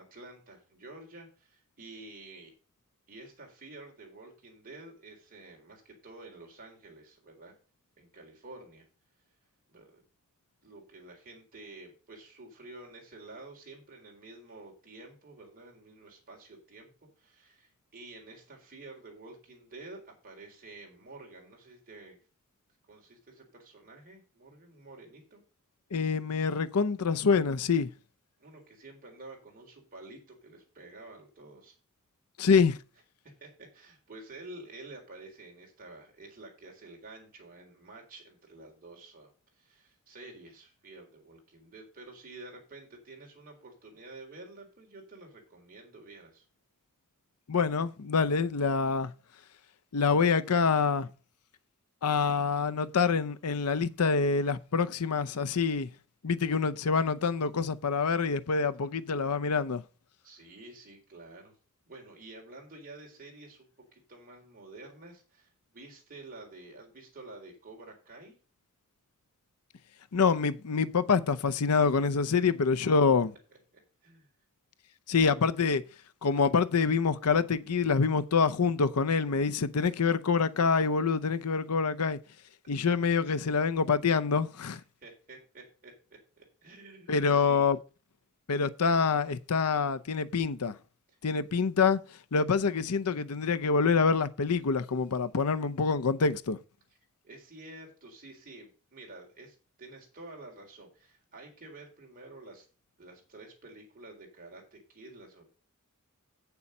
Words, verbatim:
Atlanta, Georgia, y, y esta Fear the Walking Dead es eh, más que todo en Los Ángeles, ¿verdad? En California, ¿verdad? Lo que la gente pues sufrió en ese lado, siempre en el mismo tiempo, ¿verdad? En el mismo espacio-tiempo. Y en esta Fear the Walking Dead aparece Morgan. No sé si te consiste ese personaje, Morgan, un morenito. Eh, me recontra suena, sí. Uno que siempre andaba con un su palito que les pegaba a todos. Sí. Pues él, él aparece en esta, es la que hace el gancho en match entre las dos uh, series, Fear the Walking Dead. Pero si de repente tienes una oportunidad de verla, pues yo te la recomiendo, vieras. Bueno, dale, la, la voy acá a anotar en, en la lista de las próximas, así, viste que uno se va anotando cosas para ver y después de a poquito la va mirando. Sí, sí, claro. Bueno, y hablando ya de series un poquito más modernas, ¿viste la de, ¿has visto la de Cobra Kai? No, mi, mi papá está fascinado con esa serie, pero yo... Sí, aparte, como aparte vimos Karate Kid, las vimos todas juntos con él, me dice, tenés que ver Cobra Kai, boludo, tenés que ver Cobra Kai. Y yo en medio que se la vengo pateando. Pero, pero está, está, tiene pinta, tiene pinta. Lo que pasa es que siento que tendría que volver a ver las películas como para ponerme un poco en contexto. Es cierto, sí, sí. Mira, es, tienes toda la razón. Hay que ver primero las, las tres películas de Karate Kid, las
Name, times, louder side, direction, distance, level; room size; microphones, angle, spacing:
voice 1, 0.0-2.5 3.1-7.5 8.0-8.9 9.7-10.0 10.6-16.9 17.2-22.2 22.9-25.4 28.4-31.7 33.2-46.4 60.2-61.5 61.9-68.4 74.0-74.3 79.8-80.0 85.0-87.7 97.2-102.7 103.0-105.5, right 2 dB, 40° right, 3.8 m, -50 dB
voice 2, 25.9-27.9 32.4-32.8 47.5-49.1 49.9-51.1 52.0-55.9 56.2-59.8 70.1-73.3 75.1-75.8 76.2-82.2 82.7-84.8 87.1-87.8 88.5-90.7 91.2-92.0 92.3-96.6, left 5 dB, 85° left, 0.6 m, -26 dB
8.5 x 7.0 x 5.3 m
head